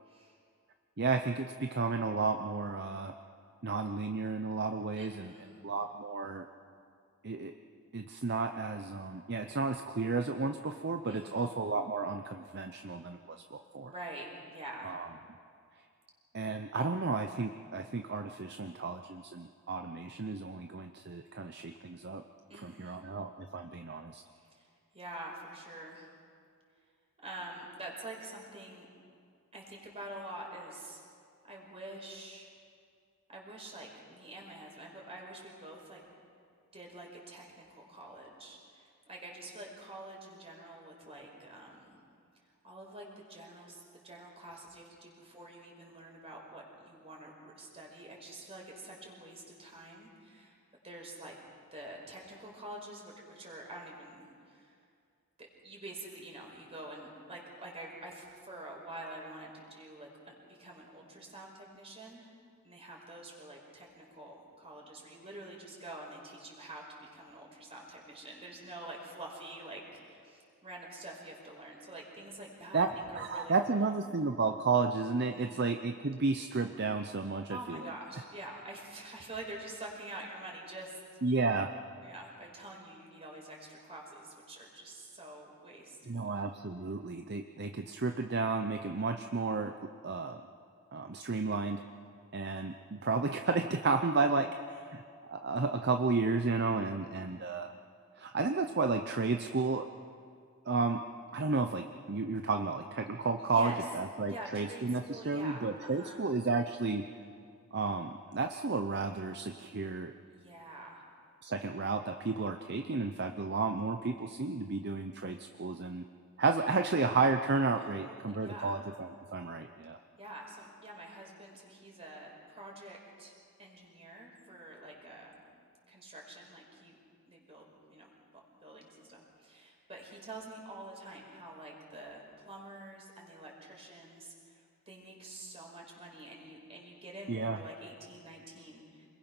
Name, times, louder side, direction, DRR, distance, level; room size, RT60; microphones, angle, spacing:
voice 1, 1.0-3.1 3.6-5.3 5.6-6.4 7.2-7.5 7.9-13.9 14.8-15.1 16.3-22.2 22.6-24.2 72.7-72.9 73.1-77.8 81.2-81.7 86.1-89.7 90.0-90.4 90.9-91.8 92.3-97.7 98.2-99.9 100.7-101.0 101.3-107.0 107.7-110.1 111.4-116.0 116.4-120.0 137.3-137.6, right 4 dB, 50° right, 6 dB, 0.8 m, -32 dB
voice 2, 4.9-5.6 11.1-11.5 13.8-15.0 22.5-23.0 24.3-26.1 27.2-28.9 29.5-31.0 31.4-32.5 33.3-36.0 36.7-42.0 42.6-50.6 50.8-51.3 51.7-54.7 55.4-62.3 62.6-73.9 75.3-75.6 77.5-81.0 82.0-86.4 103.4-103.9 104.3-106.2 110.2-111.0 118.0-118.8 120.2-125.5 125.9-127.0 127.3-128.1 128.6-139.1, right 1 dB, 25° right, -1 dB, 5.1 m, -47 dB
27.5 x 21.5 x 6.2 m, 2.3 s
head